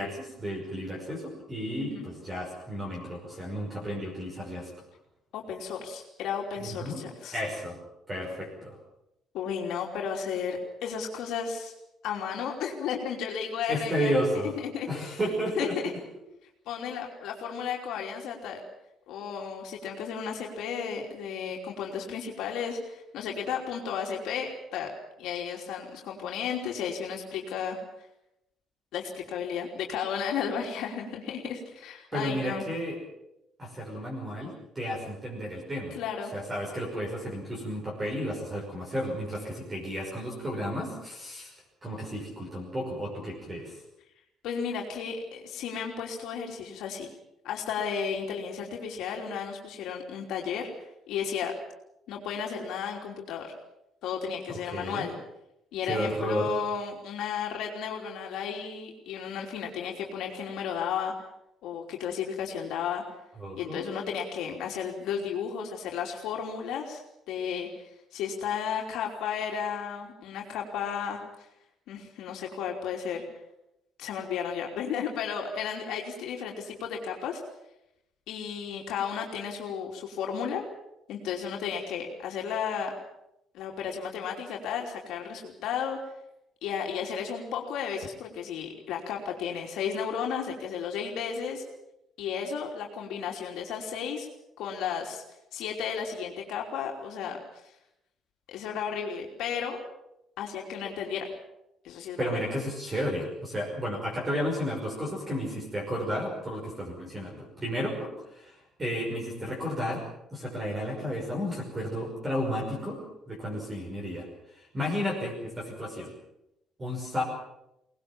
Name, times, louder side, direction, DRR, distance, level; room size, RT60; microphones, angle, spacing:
voice 1, 0.0-4.7 6.6-7.0 7.3-7.8 8.1-8.8 13.7-14.5 14.9-15.8 32.1-33.0 33.6-36.0 36.3-41.5 41.8-43.7 54.6-55.1 55.9-56.5 63.4-63.8 102.2-110.0 110.3-113.0 113.3-114.3 114.5-116.1 116.8-117.2, equal, 20° right, -2 dB, 5.7 m, -32 dB
voice 2, 5.3-7.4 9.3-11.7 12.0-14.1 14.4-15.2 15.6-15.9 16.7-18.6 19.1-24.9 25.2-27.8 28.9-32.6 35.9-36.3 44.4-47.1 47.4-50.7 51.1-51.5 52.1-53.5 54.0-55.1 55.7-61.1 61.6-63.0 63.6-67.0 67.3-71.5 71.9-73.2 74.0-77.4 78.3-80.6 81.1-83.0 83.5-86.1 86.6-91.7 92.2-94.3 94.6-95.2 95.5-97.4 97.6-97.7 98.5-99.8 100.4-101.3 101.8-102.4, left 7 dB, 75° left, 0 dB, 3.3 m, -33 dB
24.5 x 19.5 x 7.4 m, 0.84 s
cardioid pair, 170°, 0 cm